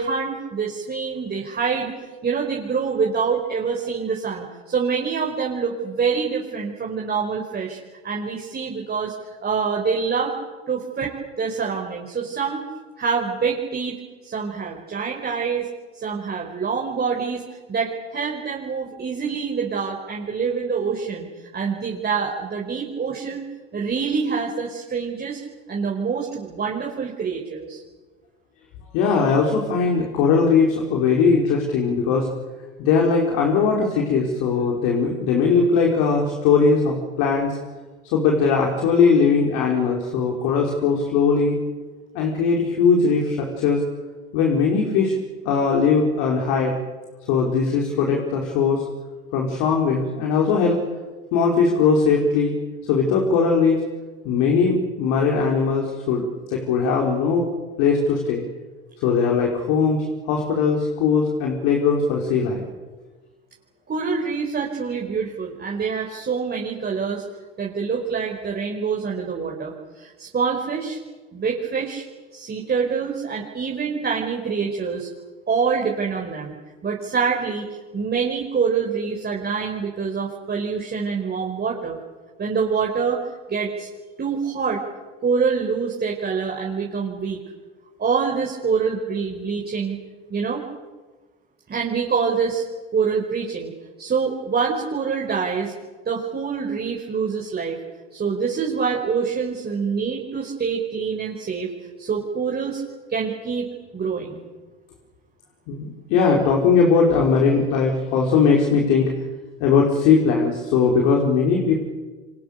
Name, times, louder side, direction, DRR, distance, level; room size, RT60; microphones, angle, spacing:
voice 1, 0.0-1.9 2.2-7.8 8.0-10.3 10.7-12.6 13.0-15.7 15.9-21.3 21.5-23.4 23.7-25.4 25.7-27.8 63.9-67.2 67.6-71.0 71.3-72.0 72.3-75.1 75.5-76.5 76.8-77.7 77.9-82.0 82.4-83.2 83.5-83.9 84.2-84.8 85.2-87.4 88.0-90.0 90.3-90.6 91.7-92.6 92.9-93.7 94.0-95.7 96.1-97.8 98.1-101.7 102.0-102.8 103.1-103.7 103.9-104.4, right 5 dB, 30° right, -2 dB, 5.2 m, -25 dB
voice 2, 28.9-32.3 32.8-37.6 38.1-41.6 42.1-43.8 44.3-45.2 45.4-46.7 47.3-48.9 49.3-50.8 51.3-52.5 52.8-53.8 54.2-57.5 57.8-58.4 59.0-62.6 105.7-109.1 109.6-111.8, left 5 dB, 70° left, 0 dB, 5.3 m, -19 dB
30.0 x 25.5 x 6.9 m, 1.3 s
hypercardioid pair, 80°, 31 cm